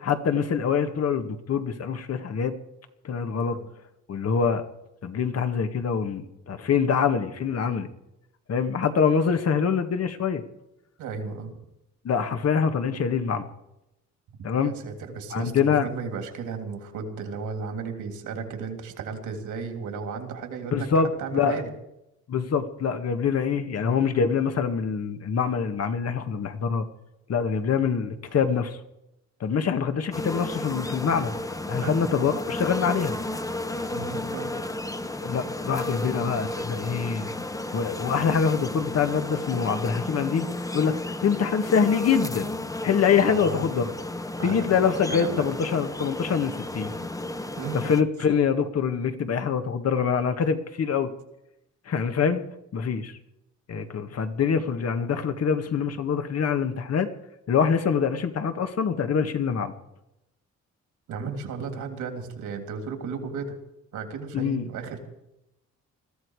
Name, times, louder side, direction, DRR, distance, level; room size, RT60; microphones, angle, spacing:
voice 1, 0.0-2.5 3.0-3.6 4.1-4.7 5.0-7.9 8.5-10.4 12.0-13.5 14.4-14.7 15.3-15.9 20.7-21.6 22.3-26.8 27.3-28.8 29.4-31.3 31.7-33.1 35.2-37.3 37.7-40.5 40.7-42.6 42.8-43.9 44.4-46.9 47.7-51.1 51.9-52.4 52.7-53.2 53.7-57.1 57.5-59.7 64.3-64.7, left 6 dB, 55° left, 8 dB, 1.9 m, -25 dB
voice 2, 11.0-11.5 14.4-20.9 21.2-21.7 31.7-32.1 33.9-34.5 43.2-43.6 44.4-45.5 47.6-47.8 61.1-63.6 63.9-65.0, right 5 dB, 80° right, 5 dB, 3.4 m, -34 dB
sound 1, 30.1-48.0, left 2 dB, 10° left, 1.0 m, -33 dB
21.0 x 14.0 x 4.9 m, 0.87 s
cardioid pair, 90°, 30 cm